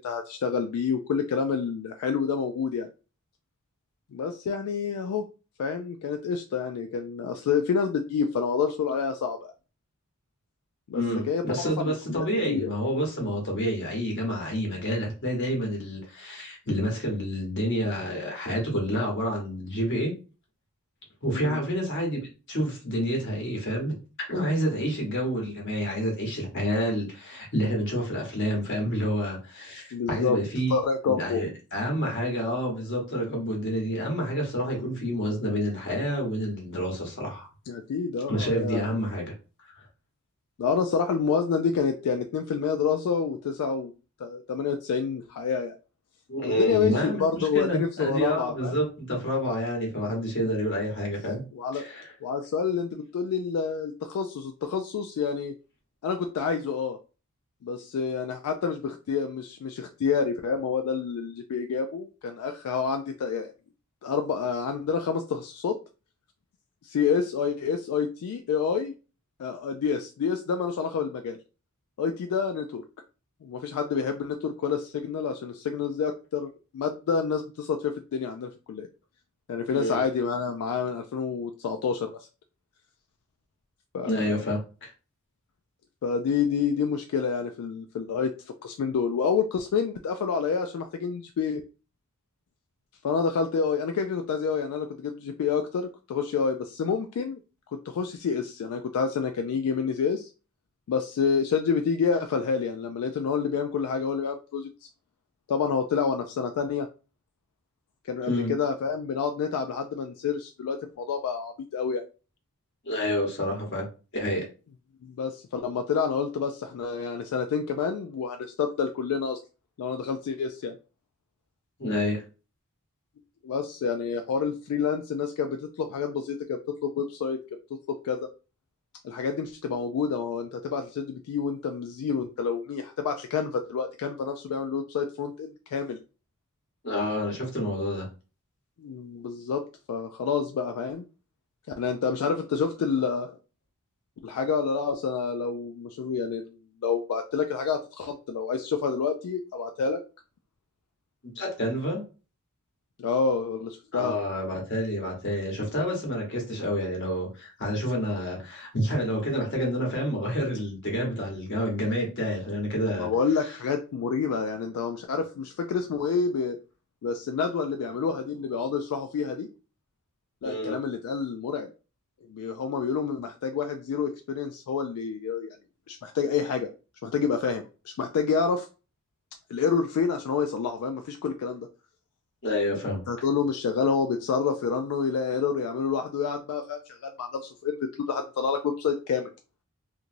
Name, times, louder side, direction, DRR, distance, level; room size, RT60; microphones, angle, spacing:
voice 1, 0.0-2.9 4.1-5.2 5.6-9.5 10.9-11.0 11.3-12.7 21.3-21.6 29.9-30.4 30.7-31.4 34.8-34.9 37.7-38.8 40.6-43.9 44.2-45.8 46.5-48.8 51.5-51.8 52.2-55.5 56.0-57.0 57.6-63.5 64.0-65.7 66.8-68.9 69.4-71.4 72.0-72.8 73.4-78.9 79.5-82.1 83.9-84.4 86.0-88.3 88.6-91.6 93.0-97.4 97.9-100.3 100.9-104.9 105.5-106.9 108.0-112.0 115.0-119.4 119.8-120.8 123.4-127.4 128.0-128.3 129.0-136.0 138.8-139.6 139.9-141.0 141.8-143.4 144.2-146.6 146.8-150.0 153.0-154.1 163.0-166.6 167.0-169.5 170.4-171.7 172.3-175.5 175.9-176.7 177.0-178.7 179.5-181.7 183.1-187.8 188.1-189.3, left 6 dB, 80° left, 7 dB, 0.3 m, -28 dB
voice 2, 10.9-20.1 21.2-23.9 24.3-30.8 31.0-37.5 38.3-39.3 39.6-39.7 46.3-51.4 51.7-52.1 79.7-80.0 84.0-84.9 108.3-108.5 112.8-113.8 114.1-114.4 121.8-122.2 136.8-138.0 151.2-152.0 153.9-163.1 170.4-170.8 182.4-183.0, equal, 55° left, 0 dB, 1.1 m, -28 dB
2.9 x 2.5 x 2.5 m, 0.33 s
head